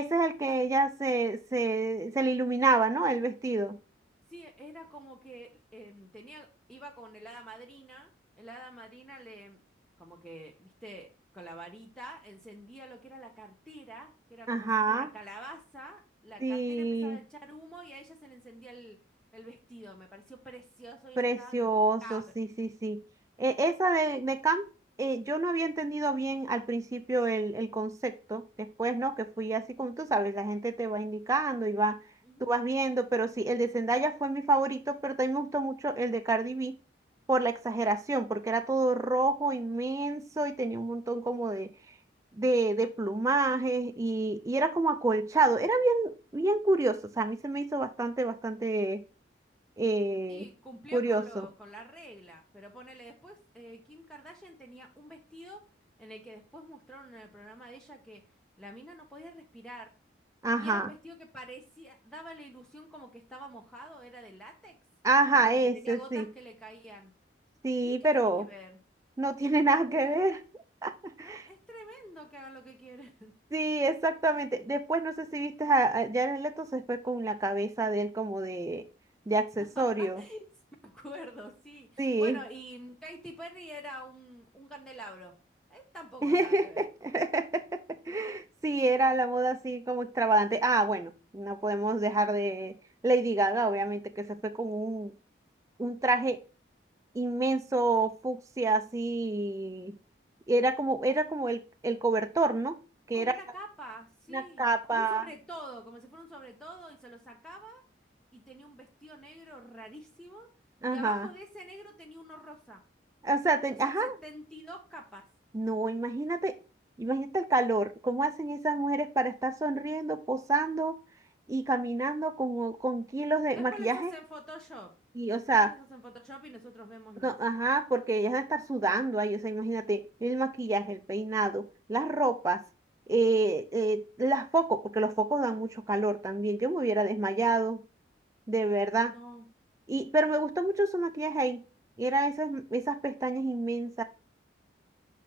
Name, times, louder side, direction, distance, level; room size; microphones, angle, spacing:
voice 1, 0.0-3.8 14.5-15.1 16.4-17.2 21.2-23.0 23.4-24.7 25.0-32.0 32.4-36.7 37.3-41.7 42.4-49.0 49.8-50.5 50.9-51.5 60.4-60.9 65.0-66.3 67.6-68.5 69.2-70.4 70.8-71.5 73.5-78.8 79.3-80.2 82.0-82.4 86.2-87.8 88.1-92.7 93.0-95.1 95.8-96.4 97.1-100.0 100.5-102.8 103.1-103.3 104.3-105.3 110.8-111.3 113.2-114.1 115.5-116.6 117.0-120.9 121.5-124.1 125.2-125.7 127.2-132.6 133.1-137.8 138.5-139.1 139.9-141.6 142.0-144.0, right 2 dB, 15° right, 0.3 m, -28 dB
voice 2, 4.3-8.1 8.4-9.6 10.0-19.0 19.3-21.7 22.0-22.2 32.2-32.5 50.3-55.6 56.0-58.2 58.6-59.9 60.6-64.8 65.4-67.1 67.8-68.8 69.7-70.2 71.2-73.3 79.6-80.5 80.8-85.4 85.7-86.8 101.1-101.2 103.1-107.8 108.3-110.5 110.9-112.8 113.8-115.3 123.2-124.9 125.6-127.4 139.0-139.4, right 1 dB, 5° left, 0.8 m, -47 dB
5.2 x 4.2 x 5.3 m
head